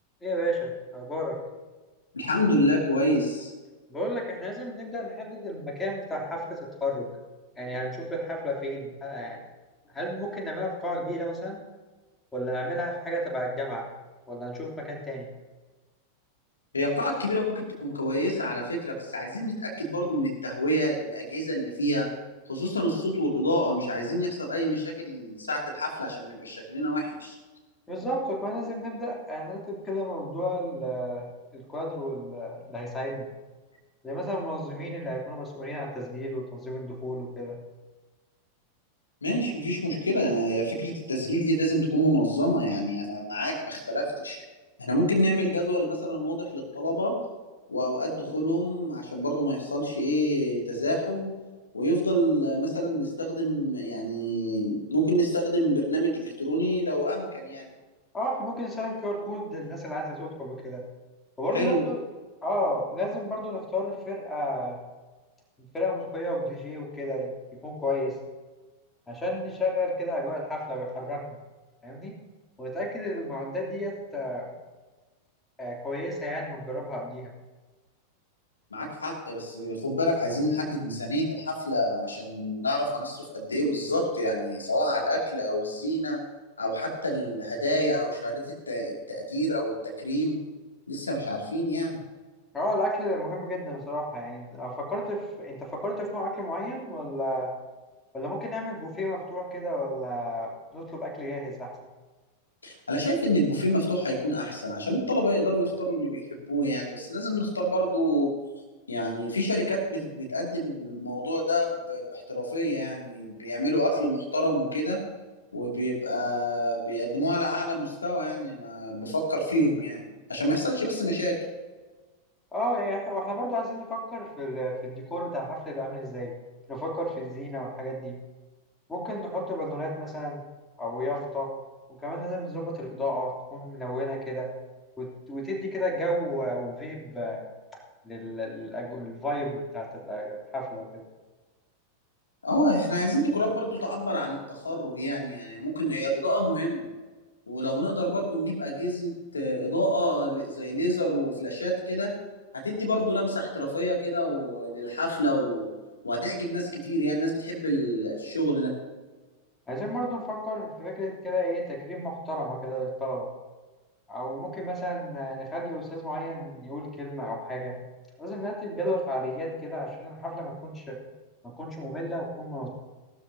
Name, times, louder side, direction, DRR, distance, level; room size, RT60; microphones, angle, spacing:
voice 1, 0.2-1.4 3.9-7.1 7.5-9.4 9.9-11.6 12.3-13.9 14.3-15.3 27.9-31.3 31.5-33.3 34.0-37.6 58.1-60.8 61.4-62.0 62.4-64.8 65.6-68.2 69.1-71.4 71.8-72.1 72.6-74.5 75.6-77.3 92.5-97.5 98.1-101.7 122.5-126.3 126.7-128.2 128.9-130.4 130.8-131.5 132.0-134.5 135.0-137.4 138.0-141.0 142.9-143.1 159.7-163.3 164.1-167.8 168.2-171.0 171.4-172.7, equal, 15° left, -1 dB, 3.0 m, -32 dB
voice 2, 2.1-3.5 16.7-22.1 22.5-27.4 39.2-44.4 44.8-47.1 47.7-51.3 51.7-57.7 61.5-61.8 78.7-86.2 86.6-90.4 90.9-92.0 102.6-108.3 108.9-115.0 115.5-120.0 120.3-121.4 142.4-146.9 147.5-152.1 152.5-155.7 156.0-158.7, equal, 75° left, -1 dB, 2.5 m, -27 dB
17.5 x 12.5 x 2.8 m, 1.2 s
figure-of-eight pair, 90°, 0 cm